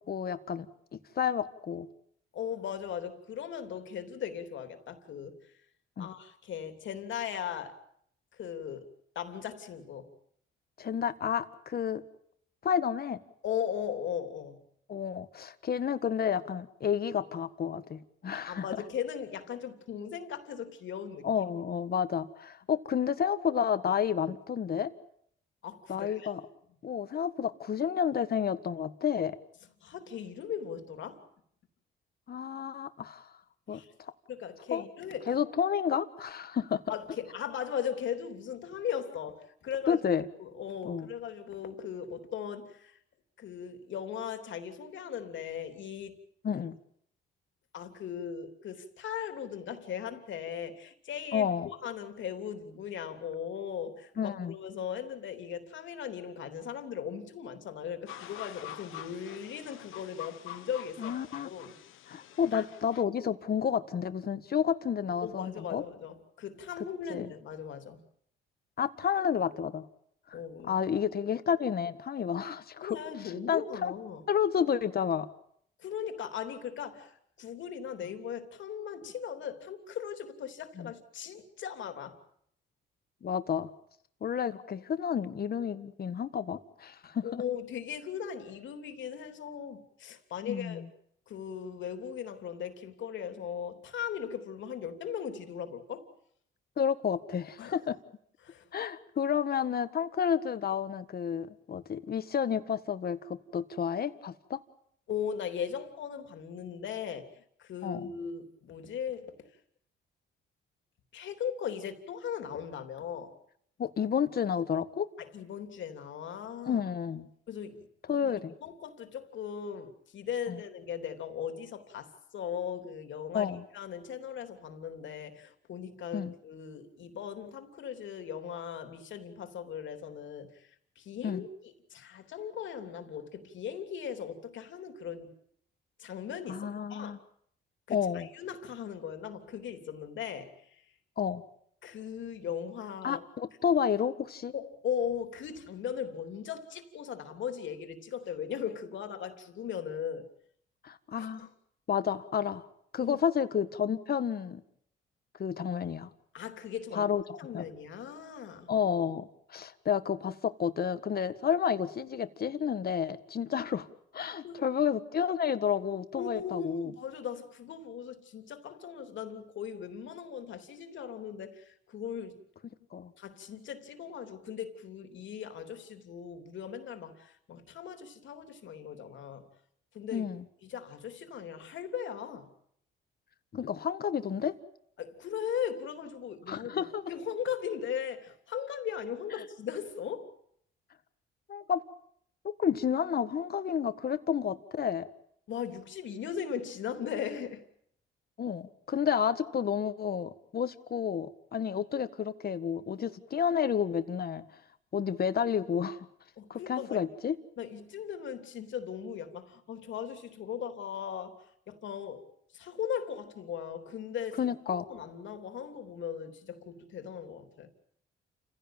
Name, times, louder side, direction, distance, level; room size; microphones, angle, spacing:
voice 1, 0.1-0.7 1.2-1.9 6.0-6.1 10.8-12.0 12.6-13.2 14.9-18.6 21.2-24.9 25.9-26.4 26.8-29.4 32.3-33.3 33.7-33.8 34.7-34.8 35.3-36.8 39.9-40.3 40.8-41.1 46.4-46.8 51.3-51.7 54.2-54.5 61.0-61.5 62.1-65.8 67.1-67.3 68.8-69.9 70.7-73.0 73.5-73.9 74.3-75.3 80.8-80.9 83.2-83.7 84.2-87.4 90.5-90.9 96.8-97.9 98.7-104.6 107.8-108.1 113.8-115.1 116.7-117.3 118.1-118.5 120.5-120.6 123.3-123.6 126.1-126.3 131.2-131.4 136.5-137.2 137.9-138.3 141.2-141.4 143.0-144.5 150.8-151.5 151.9-152.7 152.9-154.6 155.4-156.1 156.9-157.7 158.7-163.9 164.1-166.9 172.9-173.1 180.1-180.4 183.5-184.5 186.5-187.0 189.3-189.4 191.5-191.8 192.4-195.1 198.4-204.4 204.9-206.1 206.5-207.3 214.4-214.8, left 8 dB, 50° left, 1.7 m, -30 dB
voice 2, 2.3-5.6 6.0-7.8 8.3-8.9 9.1-10.1 13.4-14.6 18.3-21.3 25.6-26.4 29.8-31.2 33.7-33.9 34.3-35.4 36.9-40.0 40.4-43.0 43.4-46.2 47.7-61.8 62.5-62.7 65.2-68.0 70.3-70.8 72.8-74.2 75.8-82.2 87.2-90.9 91.3-96.1 97.6-97.8 98.4-98.7 105.1-109.3 111.1-113.3 115.2-116.8 117.5-117.9 118.6-135.3 136.0-137.2 137.9-140.8 141.8-143.2 144.5-150.3 151.2-151.5 153.0-153.2 156.3-157.1 157.4-158.7 164.4-164.7 166.1-172.4 173.2-179.5 179.9-180.3 180.6-182.5 185.0-190.3 195.5-197.6 206.4-207.0 207.6-217.7, left 8 dB, 70° left, 3.3 m, -38 dB
sound 1, 58.1-63.0, left 14 dB, 85° left, 1.3 m, -46 dB
29.0 x 16.5 x 9.0 m
cardioid pair, 90°, 20 cm